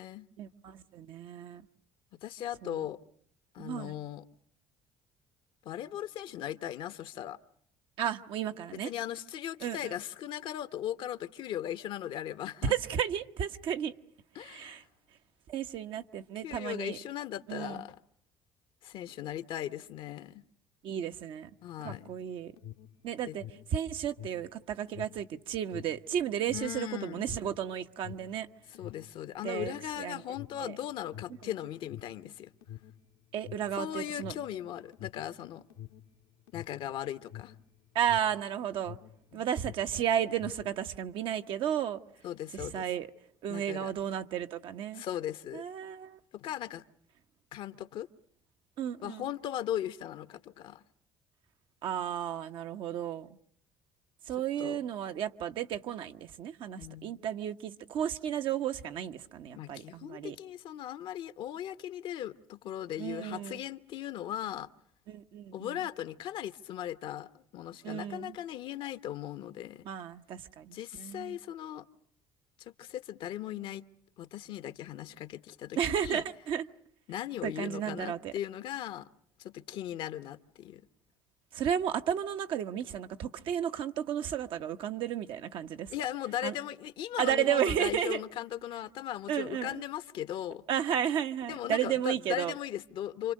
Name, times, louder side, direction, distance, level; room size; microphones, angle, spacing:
voice 1, 0.4-1.6 2.6-2.8 3.6-3.9 8.0-8.9 9.6-9.9 12.6-13.9 14.4-14.8 15.5-17.0 17.5-17.8 20.8-21.5 21.8-22.5 23.0-23.4 23.7-28.5 29.4-30.2 30.6-30.8 33.3-34.3 37.9-39.0 39.3-42.0 42.5-43.1 43.4-45.0 45.5-46.2 48.8-49.3 51.8-53.4 54.3-60.4 63.0-63.6 65.1-65.8 67.8-68.4 69.8-71.4 75.8-76.7 77.4-78.3 81.5-85.9 86.4-86.5 87.2-88.2 89.3-89.8 90.7-92.5, right 9 dB, 65° right, 1.2 m, -33 dB
voice 2, 2.2-3.0 3.5-4.2 5.6-7.4 8.8-12.7 14.3-14.8 16.4-18.0 18.8-20.4 21.6-22.1 23.3-23.4 26.5-27.2 28.8-32.5 33.7-35.6 36.5-37.5 39.3-39.4 42.2-42.9 43.5-43.9 44.9-45.6 46.3-46.8 47.5-48.1 49.0-50.8 54.6-54.8 56.8-57.2 59.5-64.7 65.5-69.8 70.7-71.9 72.6-73.8 74.2-76.2 77.1-79.1 79.4-80.8 85.9-90.6 91.5-93.3, left 11 dB, 65° left, 1.1 m, -38 dB
Alarm, 21.5-39.2 39.5-40.8, left 11 dB, 85° left, 1.4 m, -48 dB
28.0 x 26.0 x 6.5 m
supercardioid pair, 70°, 9 cm